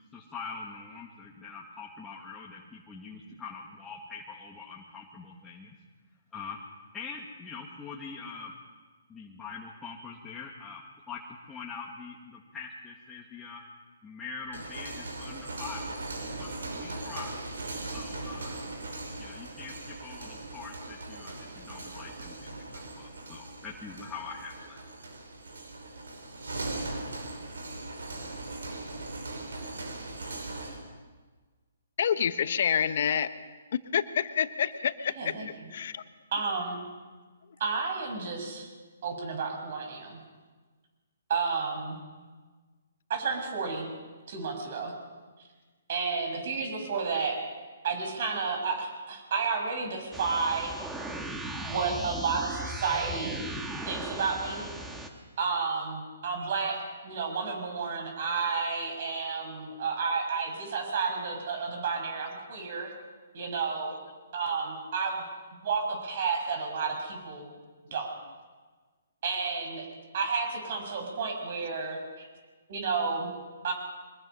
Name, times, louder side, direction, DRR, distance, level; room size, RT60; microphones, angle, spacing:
voice 1, 0.1-5.8 6.3-6.6 6.9-8.5 9.1-10.8 11.1-11.2 11.5-13.6 14.0-17.3 17.9-18.6 19.2-24.8, left 5 dB, 15° left, -2 dB, 2.0 m, -43 dB
sound 1, 14.4-30.8, right 2 dB, 80° right, 5.4 m, -39 dB
voice 2, 32.0-33.3 33.7-35.4 35.7-35.9, left 8 dB, 55° left, 11 dB, 1.2 m, -27 dB
voice 3, 35.2-35.5 36.3-36.8 37.6-38.7 39.0-40.2 41.3-42.0 43.1-43.9 44.3-44.9 45.9-47.4 47.8-50.8 51.6-53.4 53.8-54.7 55.4-56.8 57.0-62.9 63.3-64.0 64.3-65.2 65.6-67.5 67.9-68.1 69.2-69.9 70.1-72.3 72.7-73.3 73.6-73.7, right 5 dB, 50° right, 4 dB, 6.6 m, -31 dB
sound 2, 50.1-55.1, right 1 dB, 10° right, 1.9 m, -37 dB
23.5 x 21.0 x 5.7 m, 1.4 s
hypercardioid pair, 140°, 0 cm